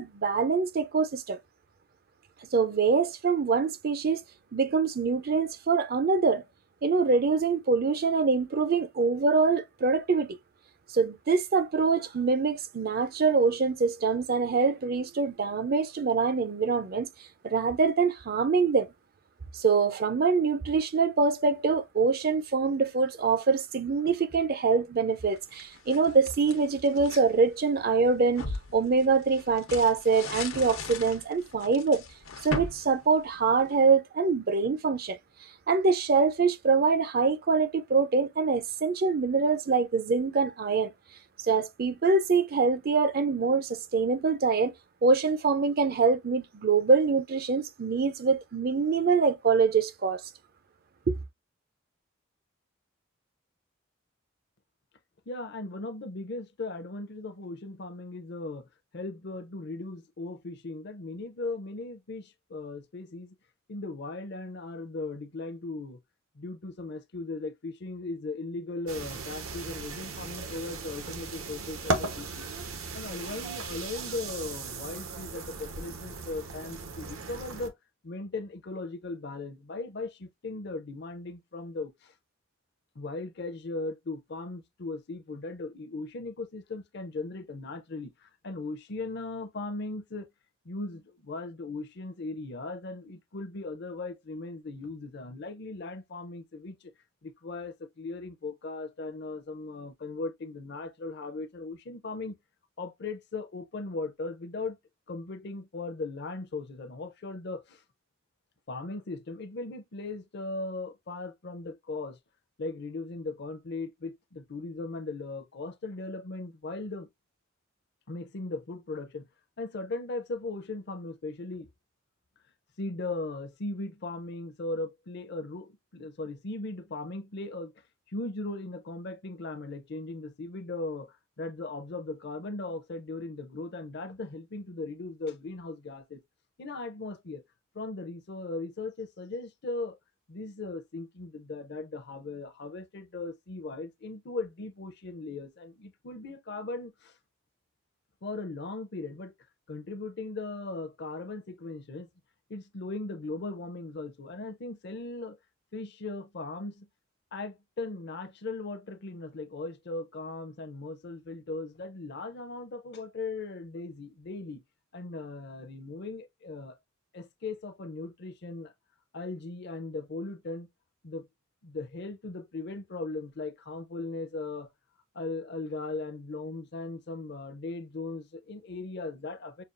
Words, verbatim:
balanced ecosystem. So waste from one species becomes nutrients for another, you know, reducing pollution and improving overall productivity. So this approach mimics natural ocean systems and help restore damaged marine environments rather than harming them. So, from a nutritional perspective, ocean farmed foods offer significant health benefits. You know, the sea vegetables are rich in iodine, omega three fatty acid, antioxidants, and fiber, so which support heart health and brain function. And the shellfish provide high quality protein and essential minerals like zinc and iron. So, as people seek healthier and more sustainable diet, ocean farming can help meet global nutrition needs with minimal ecologist cost. Yeah, and one of the biggest uh, advantages of ocean farming is uh, help uh, to reduce overfishing. That many uh, many fish uh, species in the wild and are the decline to due to some excuses like fishing is uh, illegal uh, practice, and ocean farming provides alternative sources of the fishing and allowing, allowing the wild fish that the populations uh, can to recover the maintain ecological balance by by shifting the demanding from the wild catch uh, to farms to a seafood that the e- ocean ecosystems can generate uh, naturally. And ocean uh, farmings uh, used vast oceans areas and it could be otherwise remains the uses uh, unlikely land farmings which requires a clearing forecast and uh, some uh, converting the natural habits. And ocean farming operates uh, open waters without competing for the land sources and offshore the farming system it will be placed uh, far from the coast, like reducing the conflict with the tourism and the lo- coastal development while the mixing the food production. And certain types of ocean farming, especially seed uh, seaweed farmings or a play a ro- pl- sorry seaweed farming play a huge role in the combating climate, like changing the seaweed uh, that the absorb the carbon dioxide during the growth, and that's the helping to the reduce the greenhouse gases in our atmosphere. From the research researchers suggest uh, this uh, sinking the, the, that the harve- harvested uh, seaweeds into a deep ocean layers, and it could be a carbon for a long period, but contributing the carbon sequestration, it's slowing the global warmings also. And I think shellfish uh, farms act a natural water cleaners like oyster calms and mussel filters that large amount of water daisy, daily, and uh, removing uh, escapes of a nutrition algae and the pollutant, the the help to the prevent problems like harmfulness uh, al- algal and blooms and some uh, dead zones in areas that affect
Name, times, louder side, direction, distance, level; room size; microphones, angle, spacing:
voice 1, 0.0-1.4 2.5-4.2 4.5-6.4 6.8-10.4 10.9-17.1 17.4-18.9 19.5-32.0 32.4-35.2 35.7-40.9 41.4-44.7 45.0-50.2 51.1-51.2, right 4 dB, 45° right, 0.4 m, -24 dB
sound 1, 25.3-27.3 27.8-33.9, left 4 dB, 85° left, 0.9 m, -39 dB
voice 2, 55.3-58.7 58.9-63.4 63.7-66.0 66.4-72.5 72.9-77.7 78.0-82.1 83.0-90.3 90.6-96.9 97.2-102.3 102.8-104.8 105.1-107.8 108.7-112.2 112.6-117.1 118.1-119.3 119.6-121.7 122.8-127.7 128.1-136.2 136.6-137.4 137.7-140.0 140.3-147.1 148.2-149.3 149.7-152.1 152.5-155.4 155.7-156.9 157.3-164.6 164.9-166.8 167.1-168.7 169.1-170.7 171.0-171.3 171.6-174.7 175.1-179.6, left 3 dB, 55° left, 0.6 m, -38 dB
sound 2, 68.9-77.7, right 3 dB, 85° right, 1.0 m, -37 dB
6.6 x 2.3 x 2.5 m
head